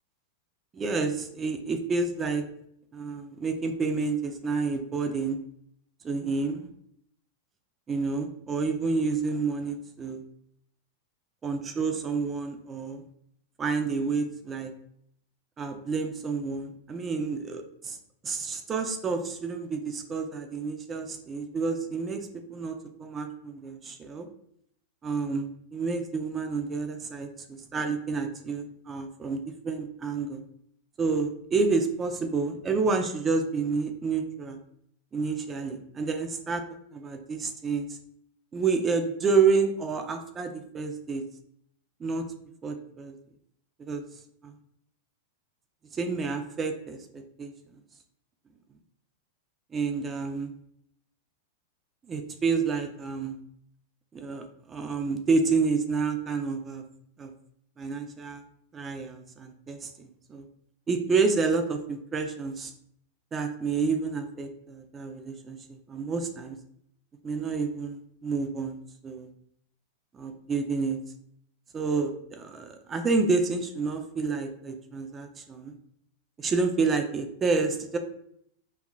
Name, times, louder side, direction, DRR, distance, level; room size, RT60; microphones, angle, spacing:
voice 1, 0.7-2.4 2.9-5.4 6.0-6.7 7.9-10.2 11.4-13.0 13.6-14.7 15.6-18.0 18.2-22.2 22.5-24.3 25.0-30.4 31.0-34.6 35.1-36.6 36.9-37.9 38.5-41.2 42.0-42.2 42.6-43.1 43.8-44.0 44.4-44.5 45.9-47.5 49.7-50.5 52.1-53.4 54.1-56.8 57.2-57.3 57.8-58.4 58.7-60.4 60.9-62.7 63.3-65.6 65.9-66.6 67.2-68.8 69.0-69.3 70.1-71.0 71.7-75.7 76.4-78.0, right 4 dB, 25° right, 6 dB, 0.5 m, -29 dB
5.5 x 2.3 x 2.3 m, 0.69 s
hypercardioid pair, 110°, 0 cm